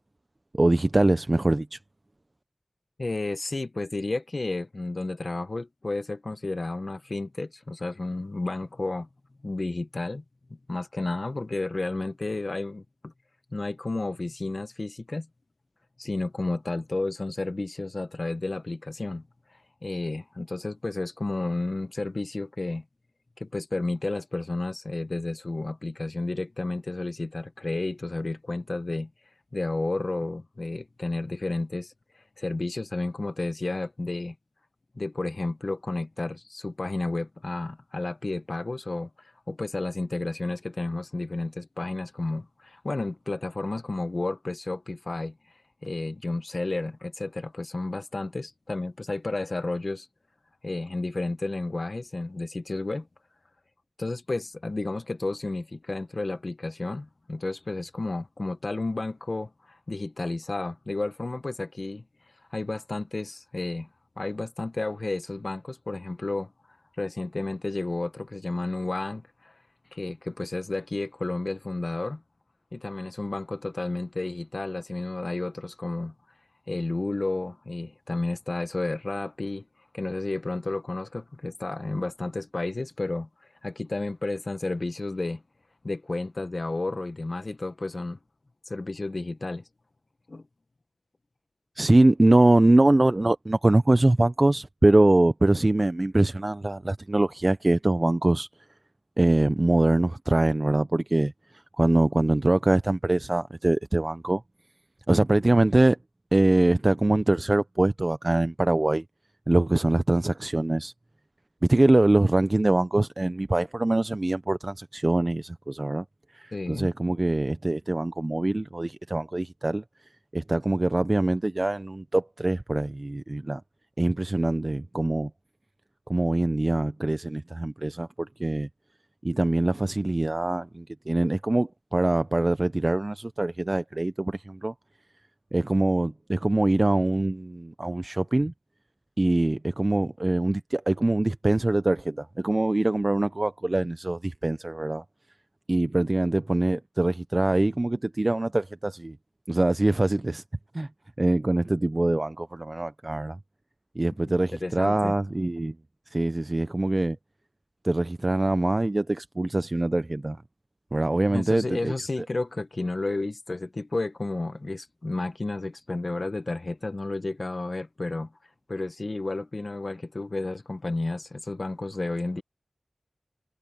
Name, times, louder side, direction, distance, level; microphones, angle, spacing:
voice 1, 0.5-1.8 91.8-98.5 99.2-101.3 101.8-104.4 105.1-106.0 106.3-109.0 109.5-110.9 111.7-116.0 116.3-119.8 120.3-123.6 124.0-125.3 126.1-128.7 129.2-134.7 135.5-138.5 139.2-145.0 145.7-149.2 149.5-150.4 150.7-150.9 151.2-153.4 154.0-155.7 156.1-157.2 157.8-160.4 160.9-161.9, right 2 dB, 35° right, 0.5 m, -23 dB
voice 2, 3.0-9.1 9.4-10.2 10.7-13.1 13.5-15.3 16.0-19.2 19.8-22.8 23.4-29.1 29.5-31.9 32.4-34.3 35.0-39.1 39.5-45.3 45.8-50.1 50.6-53.1 54.0-62.0 62.5-63.9 64.2-66.5 67.0-69.5 69.9-72.2 72.7-76.1 76.7-79.6 79.9-83.3 83.6-85.4 85.8-88.2 88.7-89.6 90.3-90.4 116.5-116.9 154.3-155.1 161.1-168.3 168.7-172.4, left 2 dB, 60° left, 1.5 m, -31 dB
wide cardioid pair, 65°, 0 cm